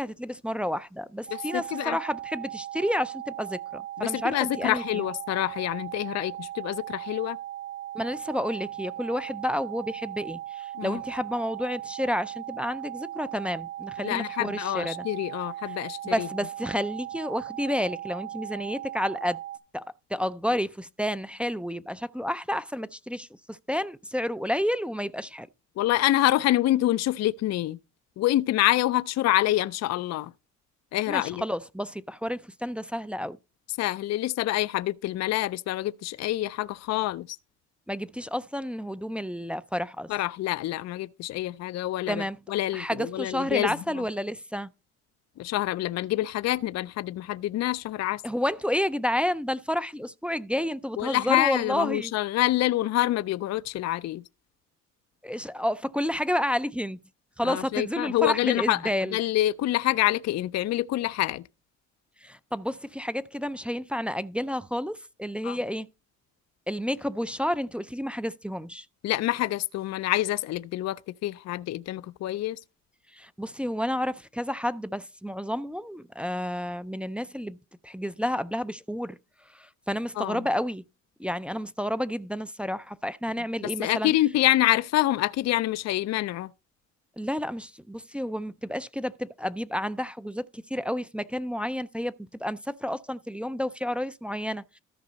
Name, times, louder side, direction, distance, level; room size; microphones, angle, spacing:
voice 1, 0.0-5.1 7.9-15.1 16.0-19.4 19.7-19.8 20.1-25.5 31.1-33.4 37.9-40.1 42.1-42.4 42.7-44.7 48.2-52.1 55.2-57.0 57.4-59.2 62.2-65.9 66.7-68.9 73.1-77.6 77.8-79.2 79.5-80.8 81.2-84.1 87.2-92.1 92.4-94.8, equal, 5° right, 0.4 m, -30 dB
sound 1, 1.3-19.6, right 13 dB, 65° right, 2.5 m, -38 dB
voice 2, 1.5-2.0 4.0-7.4 10.8-11.0 14.0-16.3 25.8-27.8 28.2-30.3 30.9-31.4 33.8-37.3 40.1-43.7 45.4-48.2 51.0-54.2 57.4-58.8 59.1-61.4 65.4-65.6 69.0-72.6 80.2-80.4 83.6-86.5, left 15 dB, 60° left, 0.4 m, -26 dB
13.5 x 5.3 x 3.9 m
cardioid pair, 90°, 30 cm